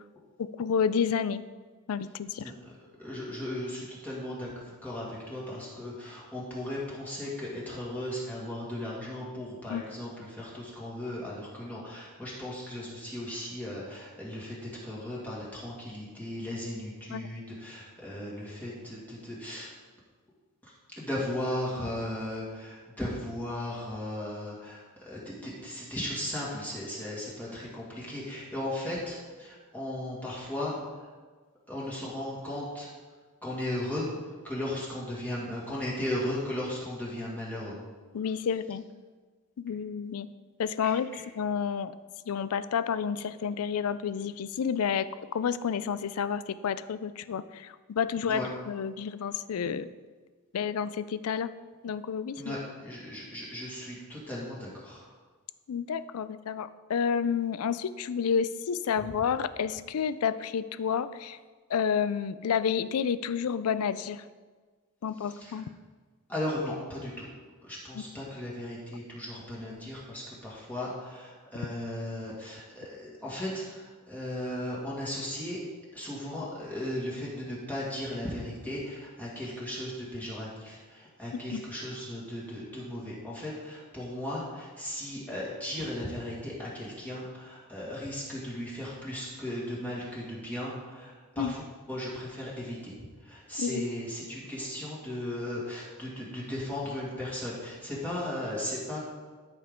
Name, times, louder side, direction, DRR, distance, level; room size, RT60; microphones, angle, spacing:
voice 1, 0.4-1.4 1.9-2.5 9.7-9.8 17.1-17.2 38.1-38.8 39.6-40.3 40.6-41.1 41.4-41.9 42.3-49.9 50.5-51.5 51.8-52.5 55.7-61.4 61.7-64.2 65.0-65.7 81.5-81.6 91.4-91.5 93.6-93.8, left 7 dB, 70° left, 15 dB, 0.4 m, -30 dB
voice 2, 2.4-2.7 3.0-19.7 20.6-31.1 31.7-32.9 33.4-37.8 40.8-41.2 48.3-48.5 52.4-55.1 59.0-59.1 65.2-65.6 66.3-67.3 67.6-75.6 75.9-99.0, left 1 dB, 10° left, -6 dB, 2.0 m, -36 dB
13.0 x 5.7 x 3.7 m, 1.4 s
head